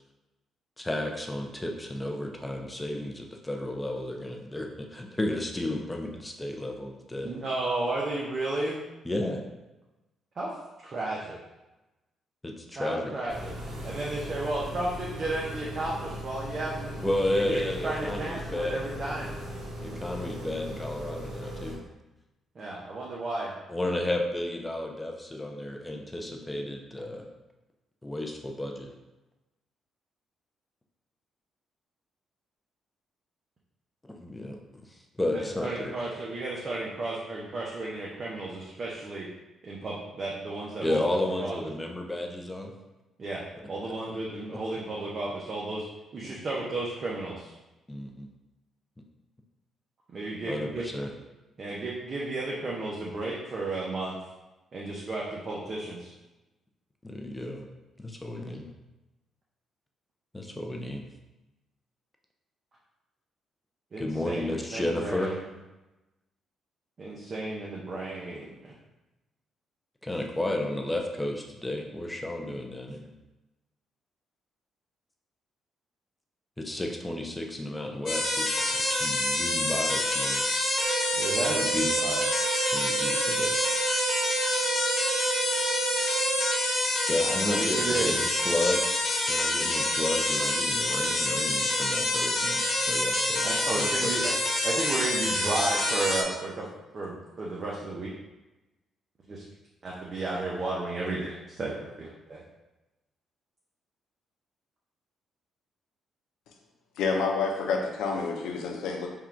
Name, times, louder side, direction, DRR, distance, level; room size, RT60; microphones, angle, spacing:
voice 1, 0.8-7.3 9.0-9.4 12.4-13.1 17.0-18.8 19.8-21.8 23.7-27.2 28.0-28.9 34.1-34.6 35.2-36.2 40.8-42.7 44.1-44.2 44.5-44.6 46.2-46.4 47.9-48.3 50.5-51.1 57.0-57.7 58.0-58.6 60.3-61.1 64.0-65.3 70.0-73.1 76.6-80.4 81.5-81.9 82.7-83.6 87.1-88.2 88.4-89.0 89.3-94.2, left 1 dB, 10° left, 2 dB, 0.5 m, -32 dB
voice 2, 7.2-8.8 10.4-10.5 10.8-11.4 12.8-13.5 13.8-17.0 17.3-19.3 22.6-23.5 35.3-39.3 39.6-41.0 41.4-41.5 43.2-45.9 46.1-47.5 50.1-50.9 51.6-54.2 54.7-56.1 63.9-64.4 64.7-65.4 67.0-68.7 81.2-82.2 87.5-88.3 93.4-94.3 94.6-96.7 96.9-98.1 99.3-99.4 99.8-102.4, right 2 dB, 45° right, -5 dB, 0.7 m, -33 dB
sound 1, 13.3-21.7, equal, 60° right, 1.4 m, -38 dB
sound 2, 78.1-96.2, left 1 dB, 50° left, 1.2 m, -27 dB
sound 3, 80.8-86.8, right 12 dB, 80° right, 0.5 m, -32 dB
voice 3, 107.0-109.1, left 4 dB, 85° left, 1 dB, 0.6 m, -28 dB
3.7 x 2.4 x 4.4 m, 1.0 s
cardioid pair, 90°, 0 cm